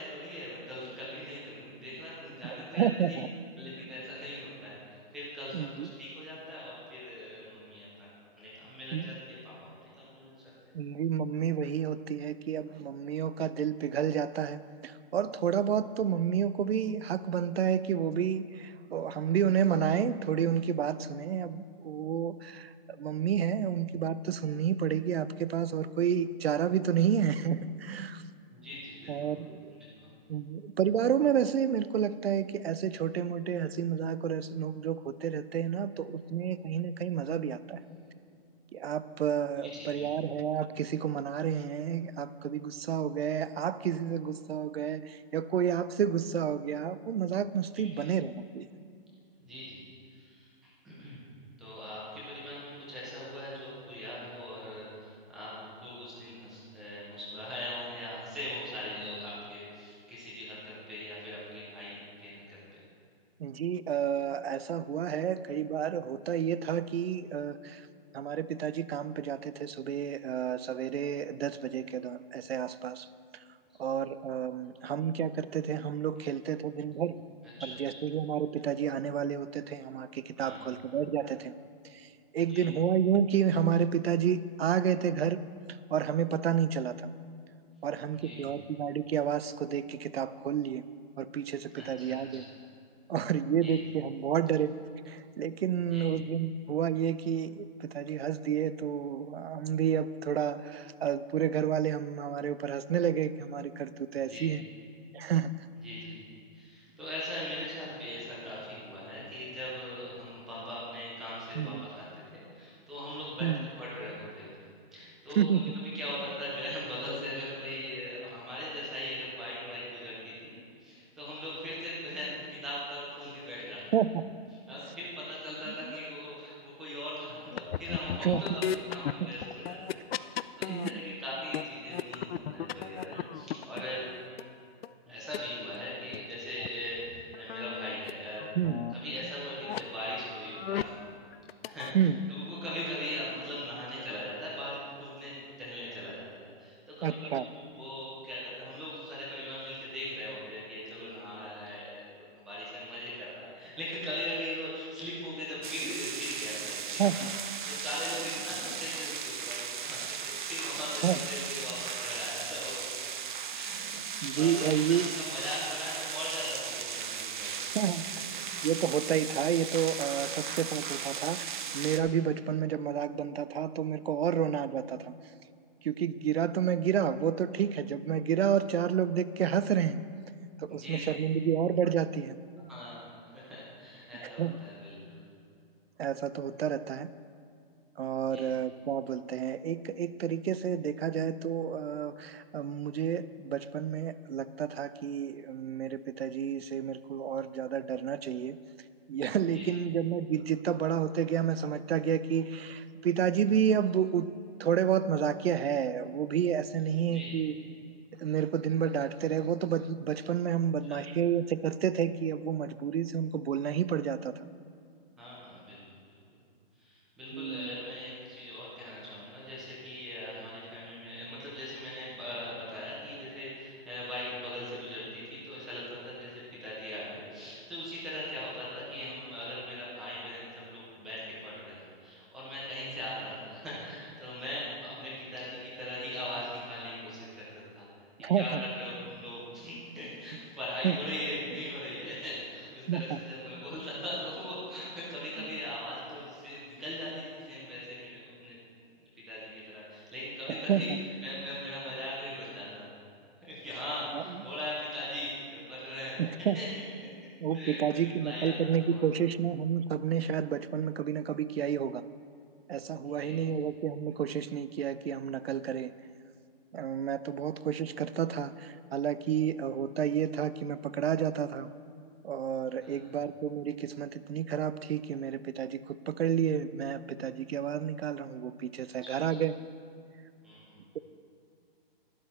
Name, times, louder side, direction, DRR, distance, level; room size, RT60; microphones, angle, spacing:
voice 1, 0.0-3.2 3.6-8.1 8.4-10.3 28.5-29.4 29.7-30.1 36.0-36.1 37.8-38.0 39.6-40.1 47.7-48.1 49.4-49.8 50.1-51.3 51.6-62.8 77.6-77.8 80.4-80.8 82.4-82.6 88.1-88.6 91.7-92.4 93.6-93.8 95.9-96.1 104.2-104.4 105.8-106.2 106.5-112.1 112.3-113.5 113.8-115.6 115.9-124.0 124.7-134.1 135.1-138.5 138.9-140.9 141.6-157.2 157.7-162.8 163.5-167.8 170.2-170.6 180.7-181.2 182.7-183.0 183.3-185.2 188.2-188.4 199.5-199.7 206.9-207.4 210.9-211.0 215.2-215.8 216.8-237.9 238.3-248.6 249.2-250.9 251.2-253.0 253.4-256.8 257.5-259.1 263.0-263.6 272.8-273.1 279.0-279.2 280.4-280.8, left 1 dB, ahead, -7 dB, 0.4 m, -40 dB
voice 2, 2.4-3.3 5.5-5.9 8.9-9.2 10.7-28.2 29.1-29.8 30.3-37.8 38.7-48.7 63.4-67.8 68.1-73.1 73.8-77.2 77.6-81.5 81.9-82.1 82.3-85.4 85.9-87.1 87.8-90.8 91.2-92.4 93.1-94.7 95.1-104.6 105.1-105.5 111.6-111.9 113.4-113.6 115.3-115.6 123.9-124.2 128.2-128.4 129.2-129.3 130.7-131.0 138.6-138.8 141.9-142.2 147.0-147.5 157.0-157.3 161.0-161.2 163.8-165.1 167.7-168.0 168.3-175.1 175.8-180.0 180.6-182.4 184.2-184.6 186.0-187.1 188.0-198.6 199.1-204.3 204.6-207.5 208.2-214.3 217.3-217.8 238.2-238.6 240.8-241.0 242.9-243.2 250.7-250.8 254.1-254.2 256.2-256.6 257.4-262.0 262.7-265.9 266.7-271.7 272.2-279.5, right 9 dB, 85° right, 16 dB, 0.5 m, -30 dB
sound 1, 127.5-130.9 131.3-134.4 134.8-134.9 135.3-135.4 135.7-135.8 136.1-136.2 136.6-136.7 137.0-138.1 138.4-138.9 139.6-139.8 140.3-141.1 141.3-141.9, left 10 dB, 80° left, 0.5 m, -36 dB
sound 2, 155.6-172.0, right 7 dB, 55° right, 0.7 m, -37 dB
12.0 x 9.9 x 4.2 m, 2.3 s
hypercardioid pair, 160°, 30 cm